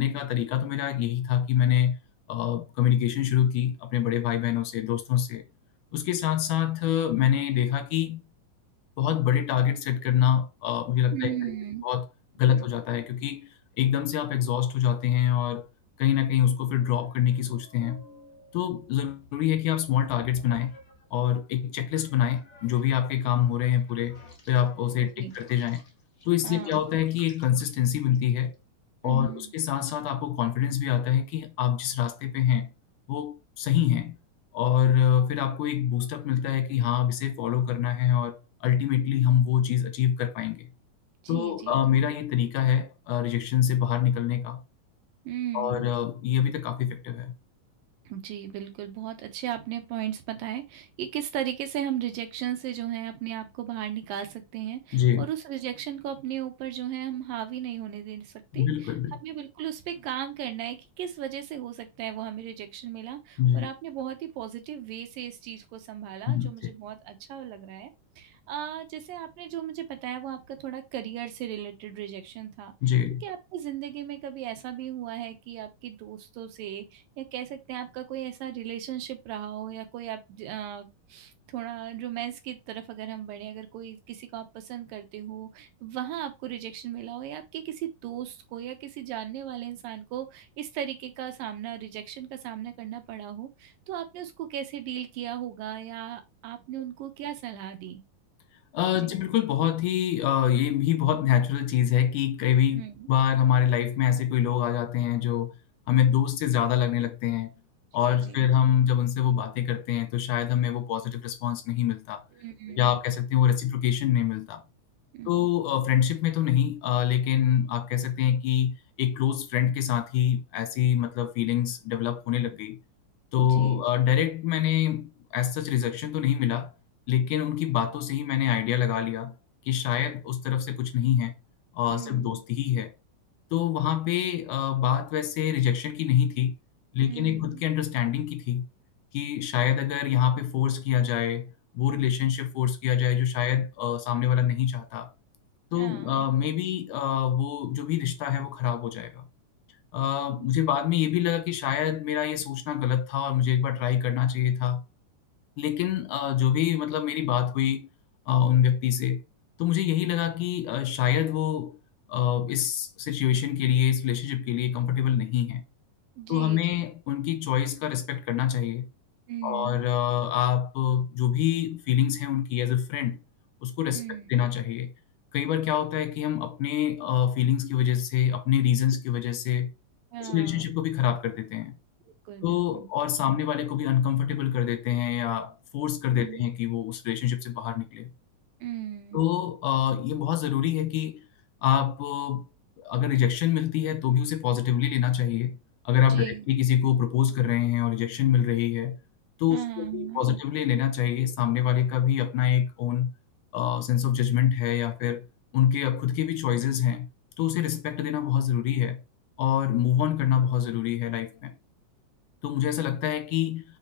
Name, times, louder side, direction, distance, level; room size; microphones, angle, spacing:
voice 1, 0.0-2.0 2.3-5.4 5.9-8.2 9.0-11.5 11.8-12.1 12.4-15.7 16.0-18.0 18.5-20.7 21.1-24.2 24.5-25.8 26.3-28.6 29.0-32.7 33.1-34.2 34.5-40.7 41.3-44.6 45.5-47.3 54.9-55.3 58.5-59.2 63.4-63.7 66.3-66.7 72.8-73.2 98.7-105.6 105.9-107.5 107.9-112.2 112.7-114.6 115.3-122.8 123.3-126.7 127.1-129.3 129.7-131.3 131.8-132.9 133.5-136.5 136.9-138.7 139.1-145.1 145.7-149.2 149.9-154.8 155.6-157.9 158.3-159.2 159.6-161.8 162.1-165.6 166.3-168.9 169.4-173.2 173.6-174.0 174.3-174.9 175.3-179.7 180.2-181.7 182.4-188.1 189.1-191.2 191.6-192.5 192.8-195.6 195.9-199.0 199.4-203.1 203.5-205.3 205.5-207.1 207.4-209.0 209.4-211.5 212.4-213.6, left 10 dB, 75° left, 2.0 m, -25 dB
voice 2, 11.1-11.9 12.5-12.7 25.2-25.3 26.4-26.9 29.0-29.5 41.2-41.8 45.2-45.9 48.1-67.9 68.2-72.7 73.2-98.0 98.9-99.2 102.7-103.1 108.0-108.5 112.4-113.0 115.1-115.5 123.5-123.8 131.9-132.4 137.0-137.6 145.7-146.3 150.4-150.5 166.2-166.8 169.3-169.8 173.9-174.4 180.1-180.7 182.1-182.9 183.2-183.4 186.2-186.4 188.6-189.3 196.1-196.5 199.5-200.4, right 11 dB, 90° right, 2.9 m, -36 dB
sound 1, 16.4-21.3 21.9-28.5, left 1 dB, 40° left, 1.3 m, -53 dB
6.6 x 5.0 x 3.2 m
omnidirectional pair, 3.9 m